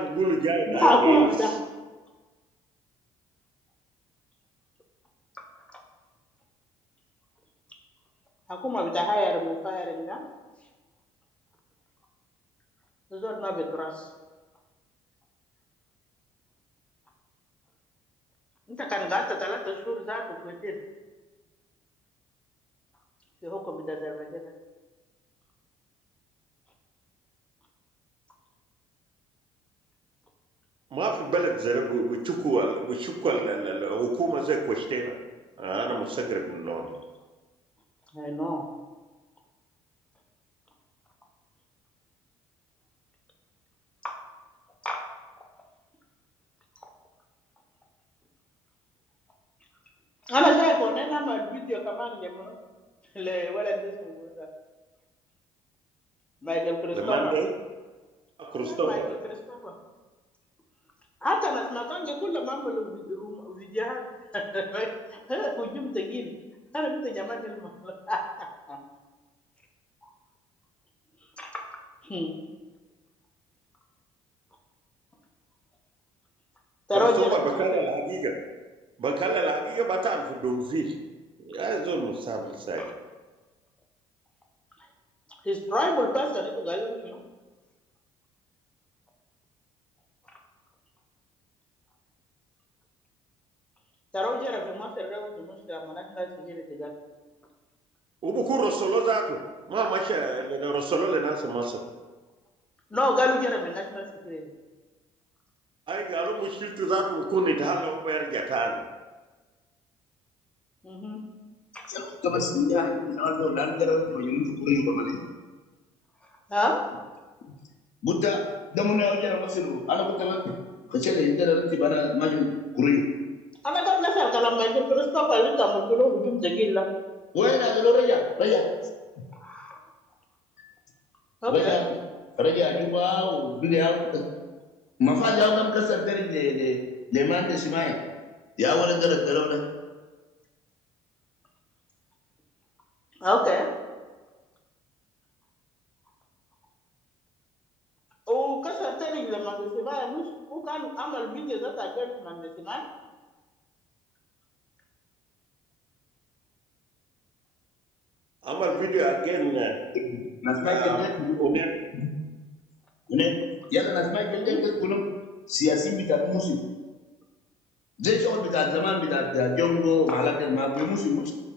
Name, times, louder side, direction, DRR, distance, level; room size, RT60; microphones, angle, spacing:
voice 1, 0.0-1.3 30.9-35.1 35.6-36.9 56.9-57.5 58.4-59.1 76.9-78.4 79.0-80.9 81.5-82.8 98.2-99.4 99.7-101.8 105.9-108.8 158.4-159.8 160.6-161.1 161.4-161.7, right 3 dB, 35° right, 4 dB, 0.4 m, -27 dB
voice 2, 0.7-1.6 8.5-10.2 13.1-14.1 18.7-20.8 23.4-24.5 38.1-38.6 44.0-44.2 44.8-45.0 50.3-52.6 53.1-54.5 56.4-57.3 58.6-59.7 61.2-64.0 64.3-66.3 66.7-68.8 71.4-71.7 72.0-72.4 76.9-77.8 82.8-82.9 85.4-87.2 94.1-96.9 102.9-104.5 110.8-111.2 111.7-111.9 116.5-116.8 123.6-126.9 129.4-129.8 131.4-131.8 143.2-143.7 148.3-152.9 164.3-164.6 170.8-170.9, equal, 10° left, 2 dB, 0.6 m, -28 dB
voice 3, 111.9-115.3 118.0-120.5 120.9-123.1 127.3-128.7 131.5-132.0 132.4-134.3 135.0-136.8 137.1-138.0 138.6-139.7 158.7-158.8 160.1-161.4 161.9-162.1 163.1-163.4 163.7-165.0 165.5-166.7 168.0-171.3, left 4 dB, 55° left, 3 dB, 0.5 m, -24 dB
4.0 x 2.3 x 3.0 m, 1.3 s
hypercardioid pair, 50°, 15 cm